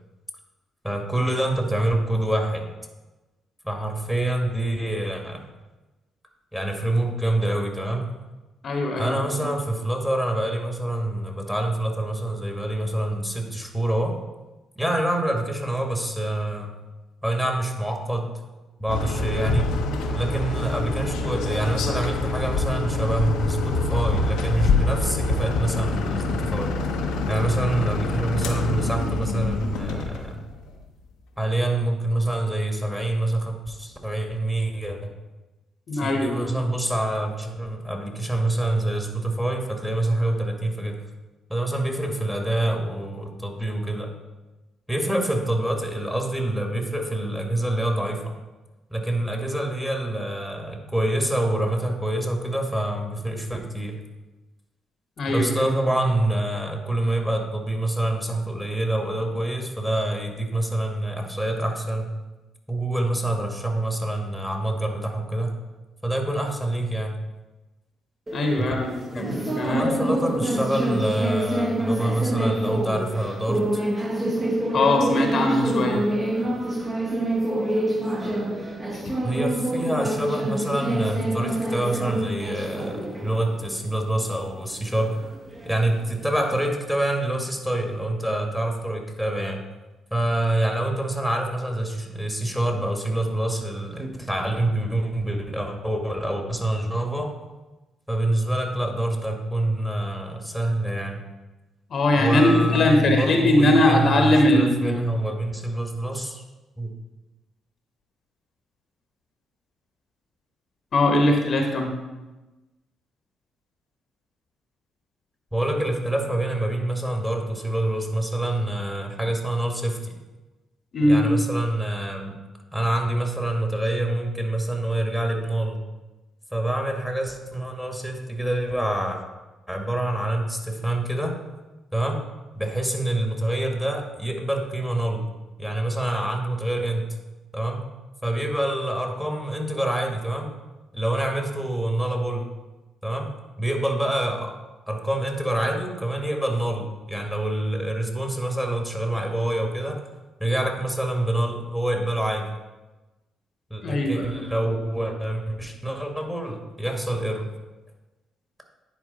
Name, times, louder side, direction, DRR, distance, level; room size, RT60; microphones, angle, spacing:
voice 1, 0.8-2.7 3.6-5.4 6.5-8.1 9.0-14.2 14.8-16.7 17.2-18.3 18.8-19.7 20.1-26.7 27.3-30.4 31.4-35.1 35.9-41.1 41.5-44.1 44.9-48.3 48.9-54.0 55.3-62.1 62.7-65.5 66.0-67.1 68.6-68.7 69.1-69.3 69.6-73.8 79.2-85.3 85.6-89.6 90.1-97.3 98.1-101.2 102.1-106.4 106.8-106.9 115.5-120.2 121.0-122.4 122.7-125.8 126.5-129.2 129.7-131.4 131.9-132.2 132.5-135.3 135.6-137.1 137.5-137.9 138.2-140.5 140.9-142.5 143.0-144.5 144.9-150.0 150.4-152.5 153.7-157.5, right 1 dB, 5° right, 2 dB, 1.8 m, -26 dB
voice 2, 8.6-9.4 35.9-36.4 55.2-55.7 68.3-70.0 74.7-76.1 101.9-105.0 110.9-111.9 120.9-121.2 153.8-154.4, left 1 dB, 55° left, 3 dB, 1.1 m, -21 dB
sound 1, 18.9-30.8, left 3 dB, 75° left, 0.8 m, -26 dB
sound 2, 68.3-86.7, right 1 dB, 30° right, 1.5 m, -27 dB
10.0 x 4.4 x 4.1 m, 1.1 s
hypercardioid pair, 45°, 0 cm